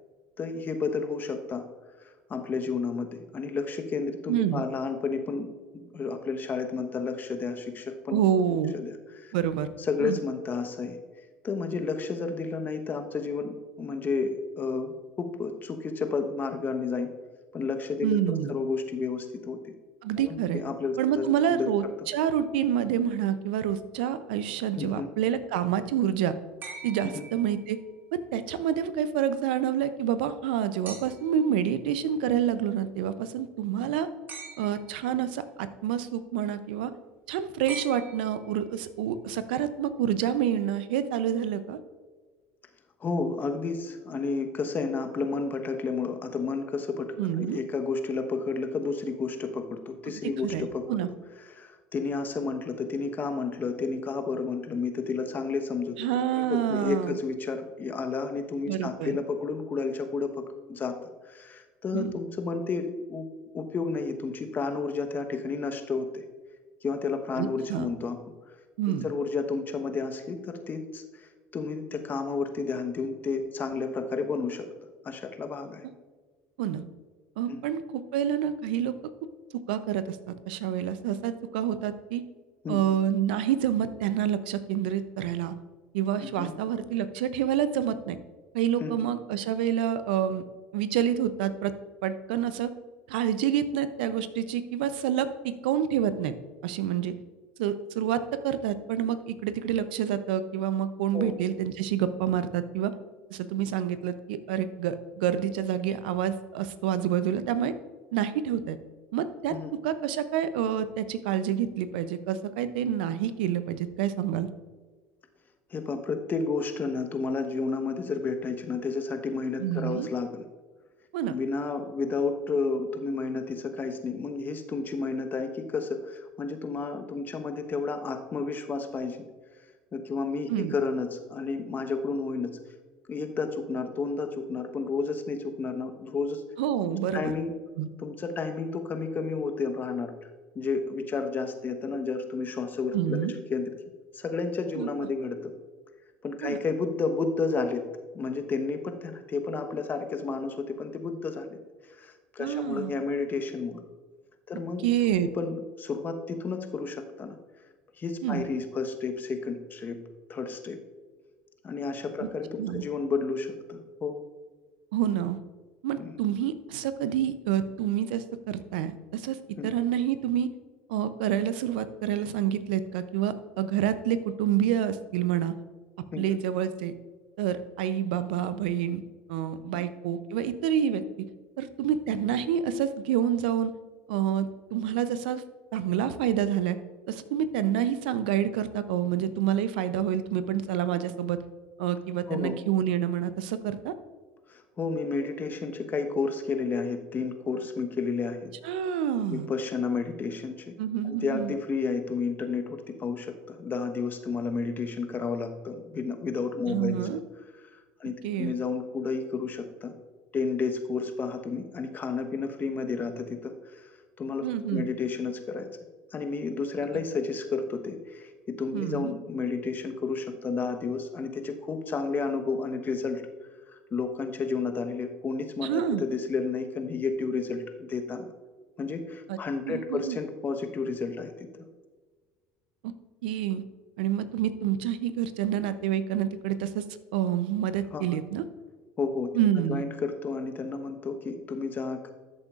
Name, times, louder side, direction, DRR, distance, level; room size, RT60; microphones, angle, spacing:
voice 1, 0.4-1.6 2.3-5.5 5.7-8.2 8.7-9.3 9.8-11.0 11.4-17.1 17.5-19.7 20.2-21.7 24.8-25.1 27.0-27.3 43.0-51.0 51.6-56.0 56.3-60.4 60.7-60.9 61.2-63.3 63.5-66.2 66.8-68.2 68.9-74.7 75.0-75.8 77.5-77.6 82.6-82.8 86.2-86.5 88.8-88.9 101.1-101.4 109.5-109.7 115.7-120.4 121.3-129.2 129.9-132.6 133.1-136.4 136.9-137.5 138.0-140.1 140.5-143.2 143.5-143.6 144.1-145.5 146.2-147.8 148.1-151.6 152.0-153.8 154.5-154.8 155.2-157.4 158.0-160.0 160.3-160.8 161.6-164.2 166.0-166.1 169.6-169.7 176.1-176.2 179.7-179.9 192.3-192.6 194.5-198.5 199.3-200.7 201.0-207.0 208.0-209.9 210.3-213.9 214.2-215.7 216.1-223.2 223.9-228.3 228.8-231.5 237.9-238.2 239.0-239.3 239.7-242.1, left 4 dB, 35° left, 6 dB, 1.1 m, -31 dB
voice 2, 4.3-4.6 8.1-8.7 9.3-9.7 10.0-10.2 18.0-18.5 20.0-20.6 21.0-26.3 26.8-27.8 28.1-34.1 34.6-36.9 37.3-41.8 47.2-47.6 50.4-51.1 56.0-57.2 58.7-59.2 61.9-62.1 67.4-67.9 68.8-69.1 76.6-76.8 77.4-78.9 79.7-82.2 82.7-85.5 85.9-88.2 88.5-90.4 90.7-91.7 92.0-92.7 93.1-96.3 96.6-97.1 97.6-102.9 103.3-107.7 108.1-108.8 109.1-114.5 119.6-120.1 121.1-121.3 130.5-130.7 136.6-137.3 137.8-137.9 142.9-143.4 144.7-144.9 146.4-146.6 152.4-152.9 154.8-155.3 158.2-158.4 162.2-162.3 162.6-162.8 164.9-165.4 165.8-169.4 169.6-170.5 170.9-175.5 176.2-176.9 177.4-181.3 181.6-183.7 184.1-185.4 185.7-186.8 187.1-191.4 191.8-193.9 198.6-199.5 200.8-201.5 206.7-207.2 208.2-208.5 214.4-214.9 218.7-219.1 225.6-226.0 229.3-229.4 229.7-230.2 233.2-233.6 234.0-236.8 237.1-238.4 239.3-239.8, right 10 dB, 80° right, 13 dB, 0.5 m, -28 dB
sound 1, 26.6-28.0 30.8-31.5 34.3-35.1 37.7-38.7 40.3-40.4, right 4 dB, 40° right, 1.6 m, -43 dB
13.0 x 6.9 x 2.4 m, 1.4 s
hypercardioid pair, 75°, 5 cm